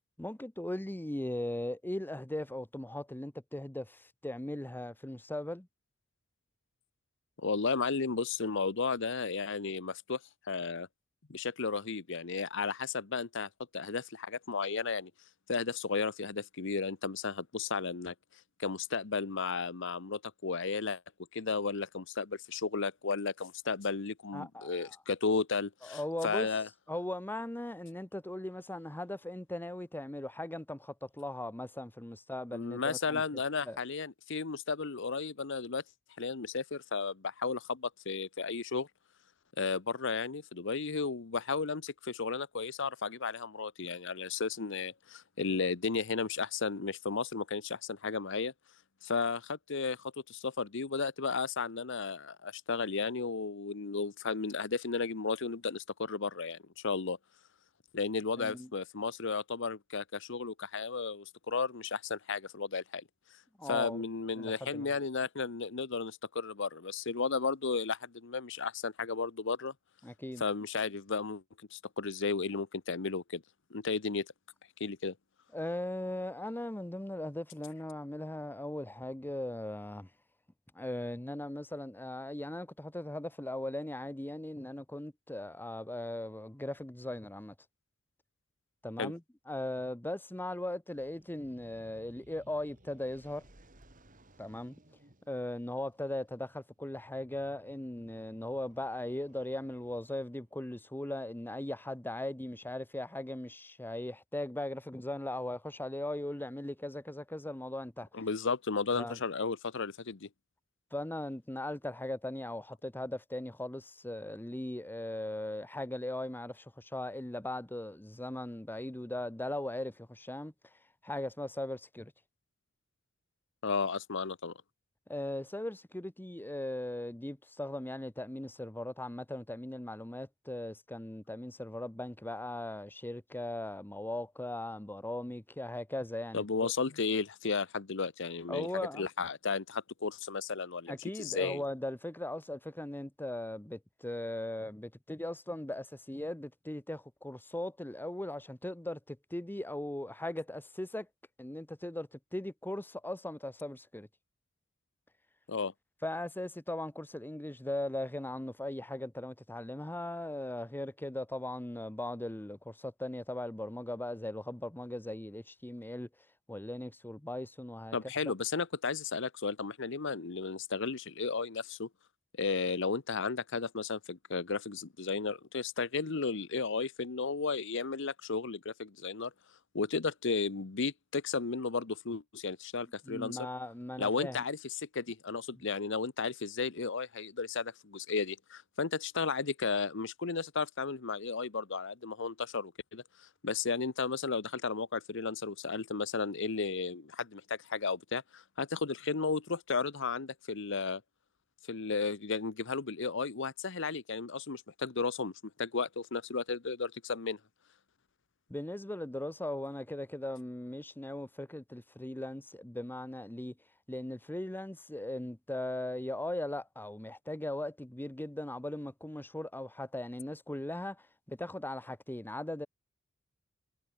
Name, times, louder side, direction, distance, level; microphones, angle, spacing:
voice 1, 0.2-5.7 24.3-24.9 25.8-26.5 26.9-33.2 33.6-33.8 58.4-58.7 63.6-64.0 64.4-64.9 70.0-70.4 75.5-80.1 80.7-87.5 88.8-89.2 89.5-93.4 94.4-94.7 95.3-108.1 108.9-109.2 110.9-120.5 121.0-122.1 125.1-136.7 138.5-139.1 140.9-151.1 151.4-154.1 156.0-166.1 166.5-168.0 168.2-168.3 183.1-184.4 208.5-213.5 213.9-222.7, left 1 dB, 10° left, 0.9 m, -39 dB
voice 2, 7.4-10.2 10.5-10.9 11.3-15.1 15.5-18.1 18.6-21.0 21.3-26.7 32.5-35.8 36.2-38.9 39.6-48.5 49.0-56.6 56.8-57.2 57.9-63.0 63.6-69.7 70.4-71.4 71.7-73.4 73.7-74.3 74.8-75.1 89.0-89.1 108.1-110.3 123.6-124.5 136.3-138.7 139.0-141.6 155.5-155.7 167.9-171.9 172.4-179.3 179.7-183.4 184.0-193.0 193.4-201.0 201.7-205.3 205.6-207.4, left 4 dB, 60° left, 0.9 m, -34 dB
sound 1, 90.9-100.4, right 1 dB, 40° right, 6.9 m, -62 dB
head